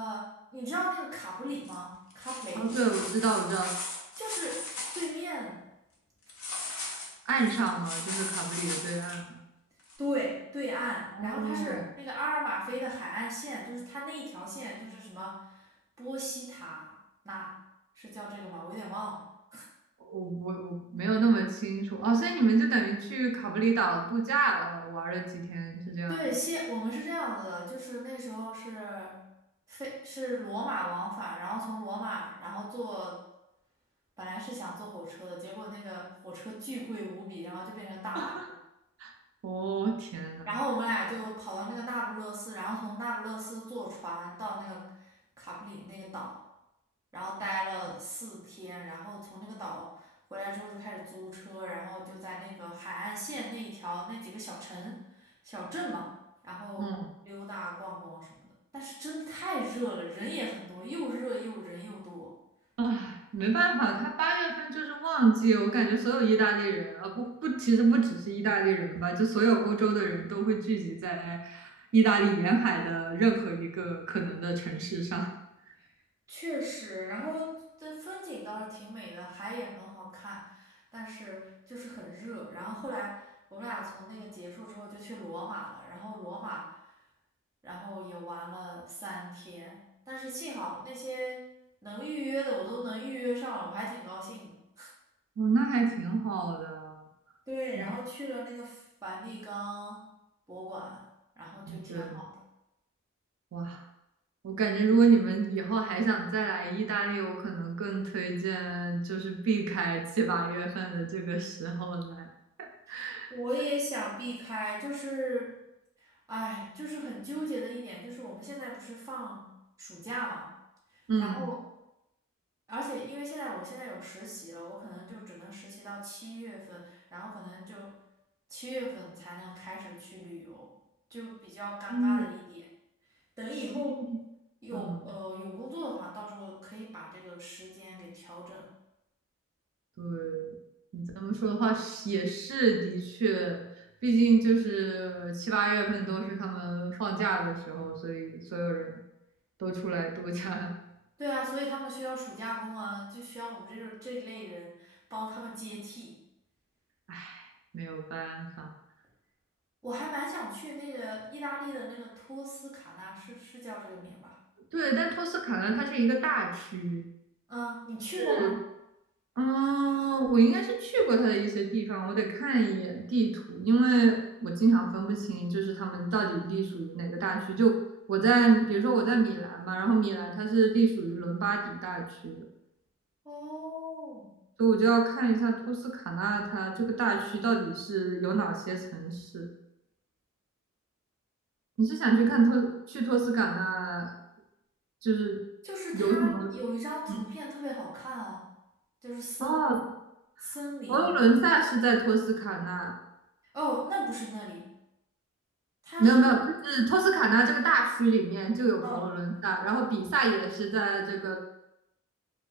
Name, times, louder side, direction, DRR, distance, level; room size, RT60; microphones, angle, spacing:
voice 1, 0.0-2.6 4.2-4.7 4.9-5.6 10.0-15.7 16.0-16.9 17.2-17.6 18.0-19.2 19.5-19.7 26.1-29.3 29.7-33.2 34.2-38.5 40.5-45.1 45.4-46.4 47.1-56.1 56.4-57.0 57.2-62.3 76.3-86.8 87.6-91.4 91.8-94.9 97.5-100.1 100.5-101.0 101.4-102.4 112.9-115.6 116.0-120.5 121.2-121.6 122.7-128.0 128.5-130.7 131.1-132.7 133.4-134.1 134.6-138.7 151.2-156.2 159.8-164.4 167.5-168.6 183.3-184.4 195.6-198.5 199.0-199.6 200.4-201.1 203.5-204.7 205.8-206.4 208.8-209.0, right 1 dB, 15° right, -5 dB, 0.4 m, -38 dB
sound 1, 1.6-1.7 2.1-5.1 6.3-9.2 9.9-10.0, left 2 dB, 90° left, 0.5 m, -38 dB
voice 2, 2.6-3.8 7.3-9.4 11.1-11.8 20.1-26.3 38.2-38.3 39.0-39.1 39.4-40.6 56.8-57.1 62.8-75.3 95.4-97.0 97.8-97.9 101.7-102.2 103.5-103.8 104.4-112.3 112.6-113.3 121.1-121.5 131.9-132.3 134.7-135.1 140.0-140.6 140.9-143.7 144.0-149.0 149.6-150.7 157.1-157.5 157.7-158.7 164.7-167.1 168.2-168.5 169.4-177.8 178.1-182.4 184.6-189.5 191.8-194.1 195.0-195.4 195.9-196.5 197.1-197.2 199.4-199.8 200.9-202.9 206.0-211.4, right 4 dB, 85° right, 3 dB, 0.3 m, -28 dB
2.3 x 2.2 x 2.4 m, 0.87 s
head